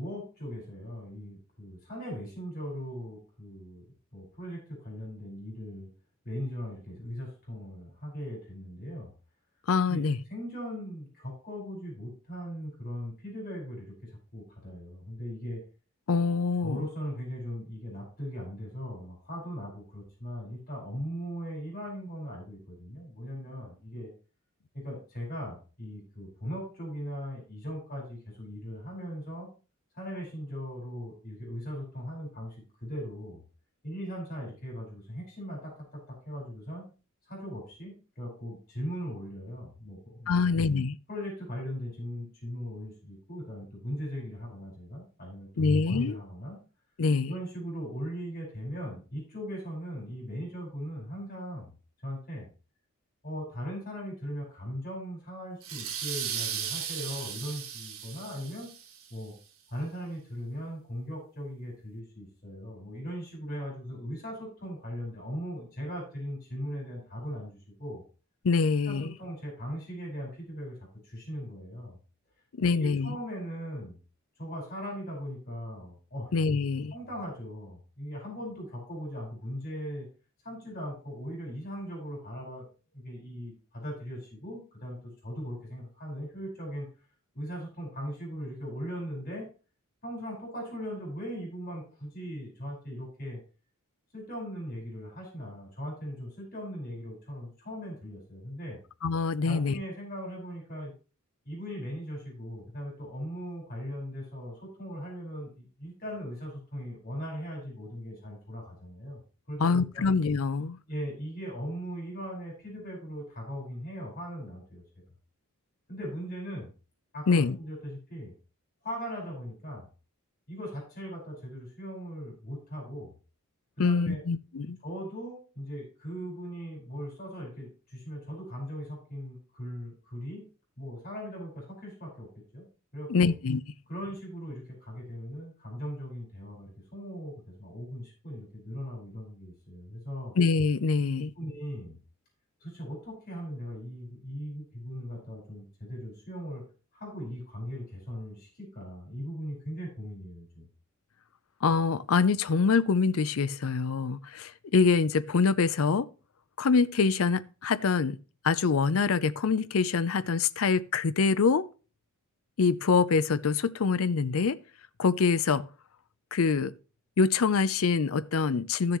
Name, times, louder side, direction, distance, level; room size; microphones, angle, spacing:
voice 1, 0.0-3.8 4.1-5.9 6.2-9.1 9.9-10.0 10.3-15.6 16.6-24.1 24.7-29.5 29.9-33.4 33.8-36.0 36.2-36.8 37.3-40.6 41.1-46.6 47.3-51.7 52.0-52.5 53.2-58.7 59.1-59.3 59.7-68.0 68.8-70.8 71.0-72.0 72.7-74.0 74.4-76.3 76.9-80.1 80.4-82.7 82.9-86.9 87.3-89.5 90.0-93.4 94.1-98.8 99.4-100.9 101.4-109.2 109.5-110.0 110.9-114.8 115.9-116.7 117.1-118.3 118.8-119.8 120.5-123.1 123.8-124.2 124.8-130.4 130.8-132.7 132.9-133.3 133.9-140.3 141.4-142.0 142.6-146.6 146.9-150.7, equal, 45° left, 5.0 m, -39 dB
voice 2, 9.7-10.2 16.1-16.9 40.3-41.0 45.6-46.2 47.0-47.3 68.4-69.1 72.6-73.1 76.3-76.9 99.0-99.8 109.6-110.8 117.3-117.6 123.8-124.8 133.1-133.6 140.4-141.3 151.6-156.1 156.6-158.2 158.4-161.7 162.6-164.6 165.0-165.6 166.3-166.7 167.2-169.0, left 5 dB, 65° left, 0.5 m, -25 dB
sound 1, 55.6-59.1, right 8 dB, 70° right, 1.6 m, -36 dB
13.5 x 6.7 x 3.1 m
head